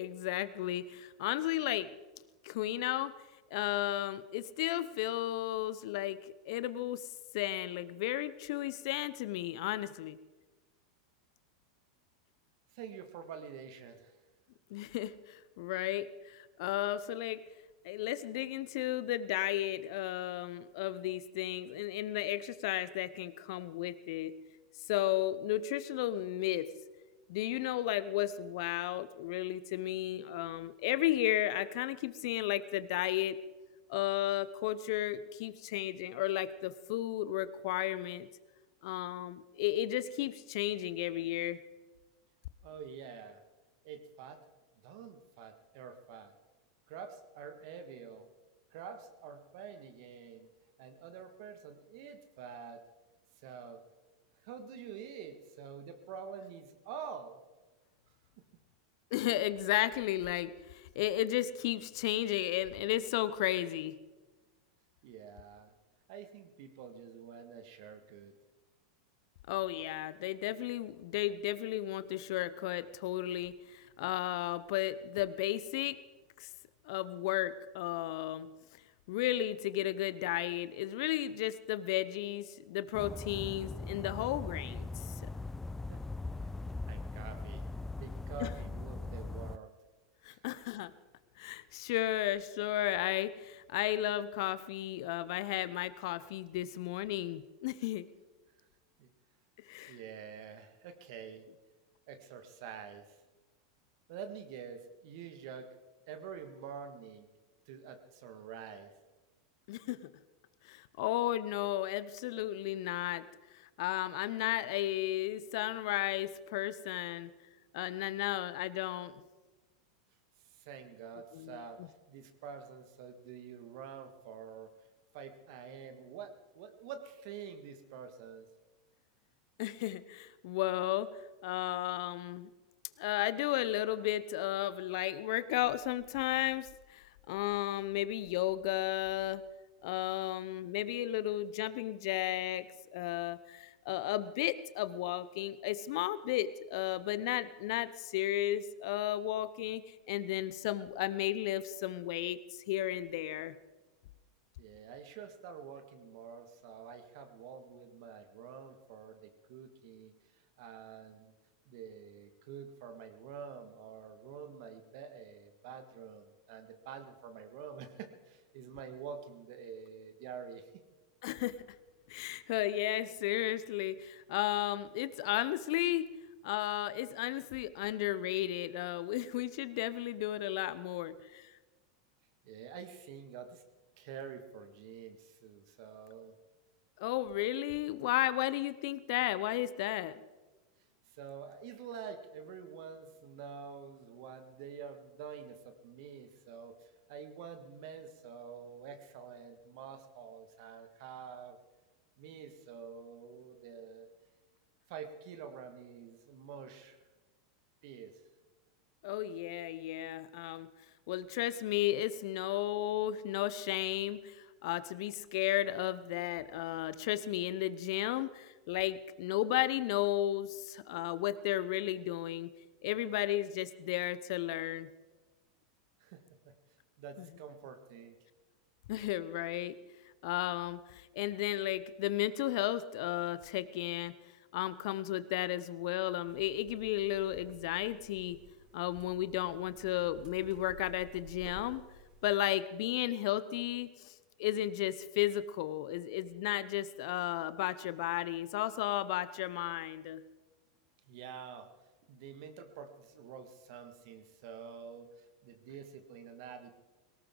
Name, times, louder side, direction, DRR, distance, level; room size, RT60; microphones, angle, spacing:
voice 1, 0.0-1.9 2.4-3.1 3.5-7.1 7.3-10.2 14.7-17.4 17.8-24.4 24.9-26.7 27.3-33.4 33.9-38.3 38.8-41.6 59.1-64.0 69.5-76.0 76.4-76.5 76.8-78.5 79.1-85.3 88.4-88.5 90.2-90.9 91.4-98.1 99.6-100.0 109.7-110.1 110.6-113.3 113.5-117.3 117.7-119.1 121.3-121.9 129.6-131.1 131.4-132.5 133.0-139.4 139.8-142.7 142.9-153.5 171.2-171.6 172.1-176.1 176.4-181.5 187.0-190.2 209.0-210.7 211.1-222.5 222.8-224.9 227.2-227.3 228.9-229.8 230.2-234.1 234.5-238.4 238.7-241.8 242.2-250.2, left 14 dB, 60° left, 15 dB, 0.6 m, -34 dB
voice 2, 12.7-14.2 41.2-41.3 42.6-43.4 43.8-44.4 44.8-46.3 46.9-48.3 48.7-50.5 50.8-52.8 53.4-53.8 54.4-57.4 65.0-65.7 66.1-68.3 85.9-86.0 86.4-86.5 86.9-87.6 88.0-89.7 90.3-90.4 99.0-99.1 99.9-101.5 102.1-103.2 104.1-105.7 106.1-107.3 107.7-108.9 120.4-124.7 125.1-128.5 154.6-161.3 161.7-170.7 182.4-183.6 184.0-186.4 191.1-201.6 202.2-204.1 204.9-207.0 207.8-208.1 226.0-226.6 227.0-228.2 251.1-251.7 252.1-256.7, right 7 dB, 60° right, 8 dB, 1.8 m, -47 dB
sound 1, 82.9-89.6, left 3 dB, 10° left, 0.4 m, -40 dB
sound 2, 236.3-242.3, right 1 dB, 35° right, 3.8 m, -54 dB
19.0 x 18.0 x 3.8 m, 1.2 s
hypercardioid pair, 100°, 3 cm